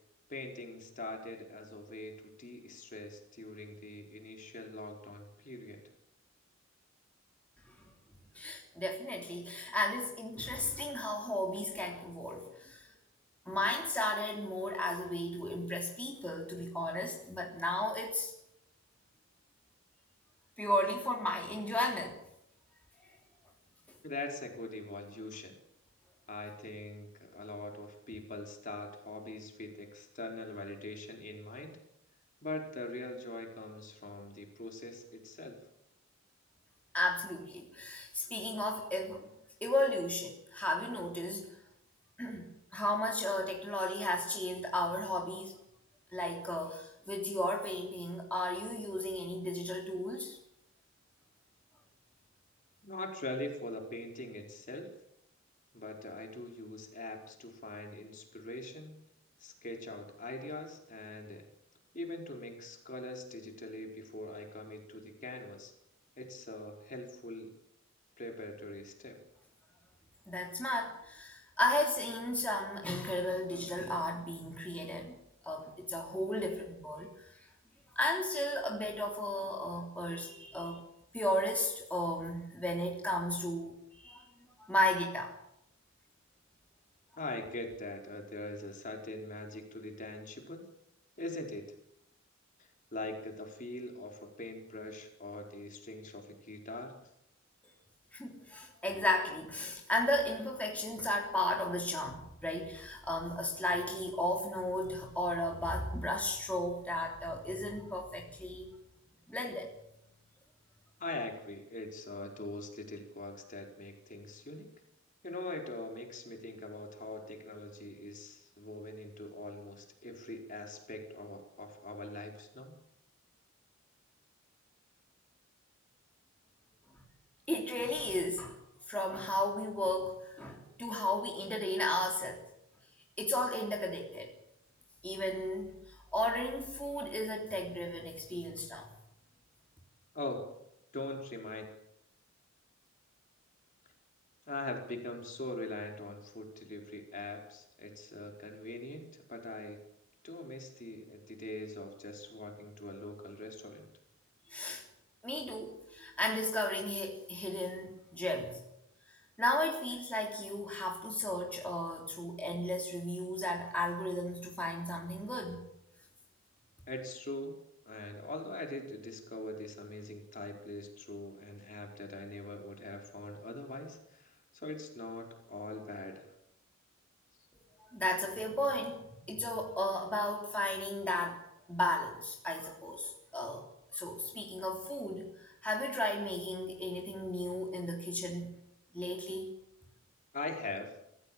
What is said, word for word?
Painting started as a way to de stress during the initial lockdown period. Definitely. And it's interesting how hobbies can evolve. Mine started more as a way to impress people, to be honest, but now it's purely for my enjoyment. That's a good evolution. I think a lot of people start hobbies with external validation in mind, but the real joy comes from the process itself. Absolutely. Speaking of ev- evolution, have you noticed how much uh, technology has changed our hobbies? Like uh, with your painting, are you using any digital tools? Not really for the painting itself, but I do use apps to find inspiration, sketch out ideas, and even to mix colors digitally before I commit to the canvas. It's a helpful preparatory step. That's smart. I have seen some incredible digital art being created. Um, it's a whole different world. I'm still a bit of a, a, pers- a purist um, when it comes to my guitar. I get that uh, there is a certain magic to the tangible, isn't it? Like the feel of a paintbrush or the strings of a guitar. Exactly. And the imperfections are part of the charm, right? Um, a slightly off note or a bu- brush stroke that uh, isn't perfectly blended. I agree. It's uh, those little quirks that make things unique. You know, it uh, makes me think about how technology is woven into almost every aspect of, of our lives now. It really is, from how we work to how we entertain ourselves. It's all interconnected. Even ordering food is a tech driven experience now. Oh, don't remind. I have become so reliant on food delivery apps. It's uh, convenient, but I do miss the, the days of just walking to a local restaurant. Me too. And discovering hi- hidden gems. Now it feels like you have to search uh, through endless reviews and algorithms to find something good. It's true, and although I did discover this amazing Thai place through an app that I never would have found otherwise, so it's not all bad. That's a fair point. It's a, uh, about finding that balance, I suppose. Uh, so, speaking of food, have you tried making anything new in the kitchen lately? I have.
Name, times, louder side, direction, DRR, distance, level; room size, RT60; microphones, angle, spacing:
voice 1, 0.3-5.9 24.0-25.6 26.3-31.8 32.4-35.6 52.8-54.9 55.7-59.0 59.4-61.5 61.9-65.7 66.2-67.5 68.2-69.2 87.2-90.6 91.2-91.6 92.9-96.9 111.0-114.7 115.2-122.7 140.1-140.4 140.9-141.6 144.5-149.8 150.2-153.9 166.9-167.5 167.9-176.3 190.3-190.9, left 2 dB, 40° left, 3 dB, 4.7 m, -43 dB
voice 2, 8.3-12.9 13.4-18.3 20.6-22.2 36.9-39.3 39.6-41.5 42.2-45.5 46.1-50.4 70.3-75.1 75.4-77.5 77.9-80.8 81.1-84.3 84.6-85.3 98.1-108.7 109.3-109.7 127.5-128.6 128.9-132.4 133.2-134.3 135.0-138.9 154.5-154.8 155.2-158.6 159.4-165.6 177.9-181.4 181.7-183.7 183.9-188.5 188.9-189.5, left 1 dB, 5° left, 0 dB, 3.3 m, -34 dB
26.5 x 15.0 x 7.6 m, 0.79 s
head